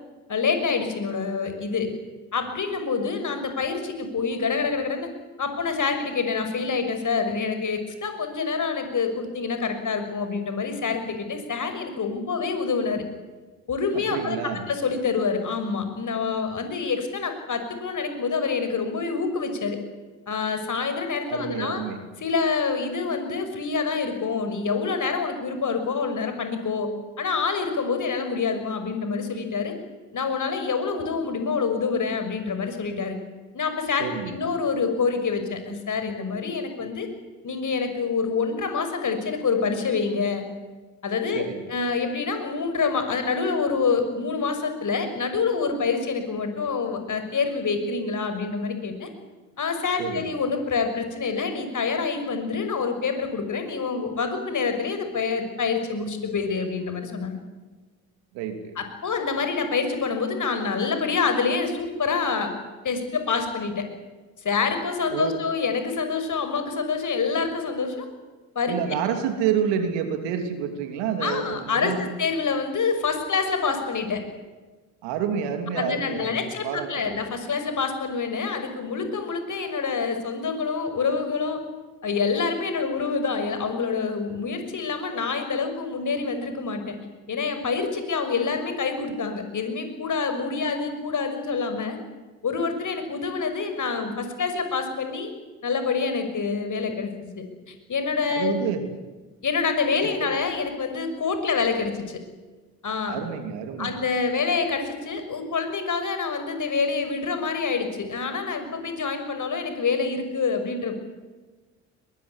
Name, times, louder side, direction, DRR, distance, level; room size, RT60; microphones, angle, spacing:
voice 1, 0.3-1.9 2.3-5.1 5.4-13.0 13.7-14.4 14.7-19.8 20.3-21.8 22.2-26.9 27.2-29.7 30.1-33.2 33.5-37.1 37.4-40.4 41.0-49.1 49.6-57.4 58.8-62.5 62.8-63.9 64.4-68.1 68.5-68.7 71.2-74.2 75.7-81.6 82.0-87.0 87.3-92.0 92.4-95.3 95.6-98.5 99.4-102.2 102.8-103.2 103.8-110.9, left 5 dB, 45° left, 7 dB, 6.1 m, -26 dB
voice 2, 13.9-14.7 21.3-22.0 34.0-34.4 41.3-41.6 50.0-50.3 58.3-58.7 65.1-65.4 68.7-72.0 75.0-77.2 98.3-98.8 100.2-100.3 103.1-103.9, right 8 dB, 70° right, 7 dB, 3.0 m, -29 dB
22.0 x 22.0 x 9.7 m, 1.3 s
hypercardioid pair, 50°, 43 cm